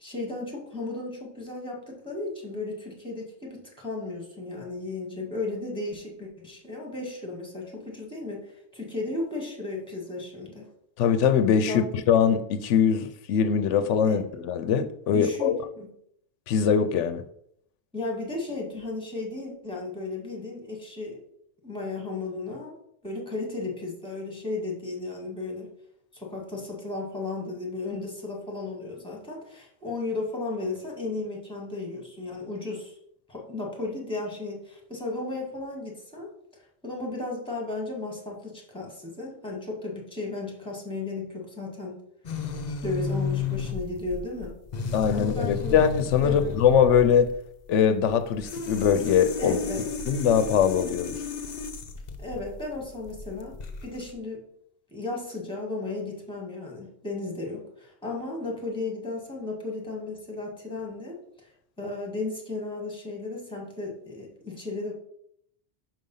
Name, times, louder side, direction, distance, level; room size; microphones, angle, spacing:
voice 1, 0.0-10.7 11.6-11.8 14.0-14.2 15.1-15.9 17.9-21.2 21.6-22.8 23.0-25.7 26.1-32.9 33.3-36.3 36.8-42.0 42.8-44.6 45.1-45.8 46.2-46.5 49.4-49.9 52.2-54.4 54.9-61.2 61.8-64.9, left 3 dB, 5° left, 1.9 m, -34 dB
voice 2, 11.0-15.6 16.5-17.2 44.9-47.3 47.7-49.6 50.1-51.1, left 7 dB, 90° left, 0.9 m, -22 dB
sound 1, 42.2-54.1, left 5 dB, 45° left, 0.6 m, -33 dB
6.0 x 5.1 x 5.5 m
omnidirectional pair, 1.2 m